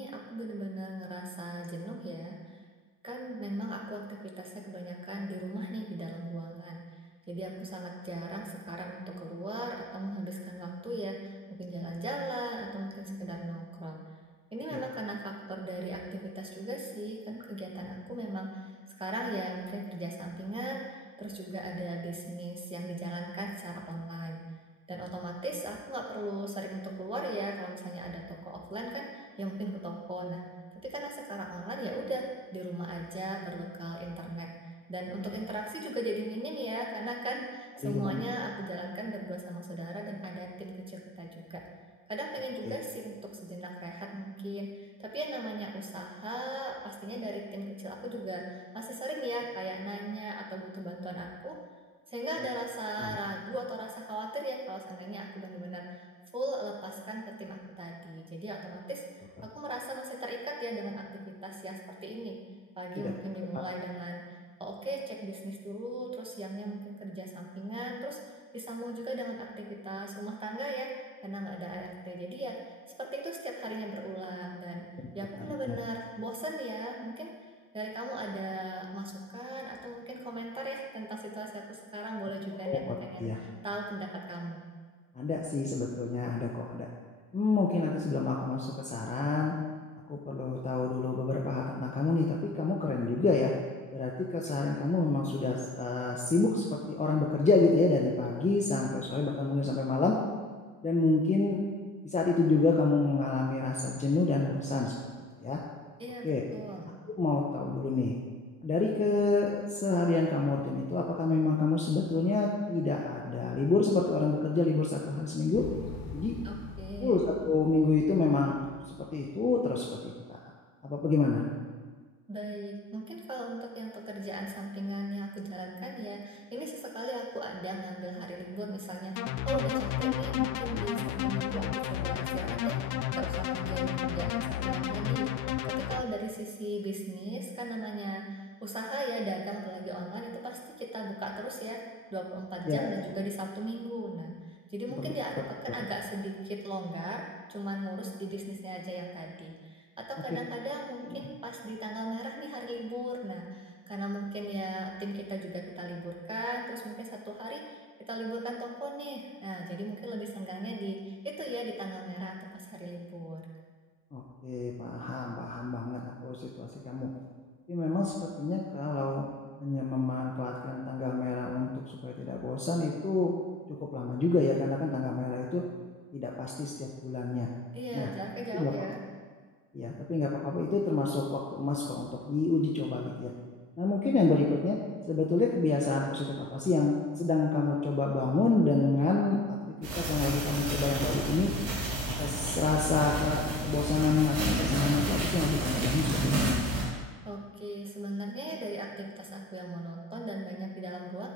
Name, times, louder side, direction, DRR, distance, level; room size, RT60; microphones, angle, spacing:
voice 1, 0.0-2.4 3.0-6.8 7.3-14.0 14.5-24.4 24.9-30.4 30.7-32.3 32.5-34.5 34.9-41.6 42.1-51.6 52.1-56.1 56.3-62.4 62.8-70.9 71.2-72.6 73.0-74.8 75.1-84.6 106.0-106.9 116.4-117.2 122.3-141.8 142.1-157.8 158.1-163.4 177.7-179.0 197.3-201.3, right 1 dB, 10° right, 0 dB, 2.0 m, -38 dB
voice 2, 37.8-38.1 42.6-42.7 53.0-53.2 63.0-63.1 75.7-75.8 82.6-83.4 85.1-86.9 87.3-89.5 90.1-93.5 93.9-100.1 100.8-101.6 102.0-104.9 105.4-105.6 106.2-106.4 107.2-108.1 108.6-115.6 116.1-116.3 117.0-120.1 120.8-121.5 142.7-142.9 145.0-145.1 151.1-151.2 164.1-167.1 167.7-169.3 169.6-173.3 173.7-175.6 176.1-177.5 177.9-178.1 178.5-178.7 179.7-183.3 183.8-184.8 185.1-189.6 189.9-191.5 192.1-196.4, left 3 dB, 15° left, -1 dB, 1.1 m, -28 dB
Motorcycle, 115.5-119.5, left 4 dB, 45° left, 1.4 m, -44 dB
sound 1, 129.2-136.0, left 14 dB, 70° left, 0.6 m, -32 dB
sound 2, 189.8-196.8, right 1 dB, 90° right, 3.1 m, -31 dB
10.5 x 8.6 x 4.0 m, 1.5 s
hypercardioid pair, 90°, 47 cm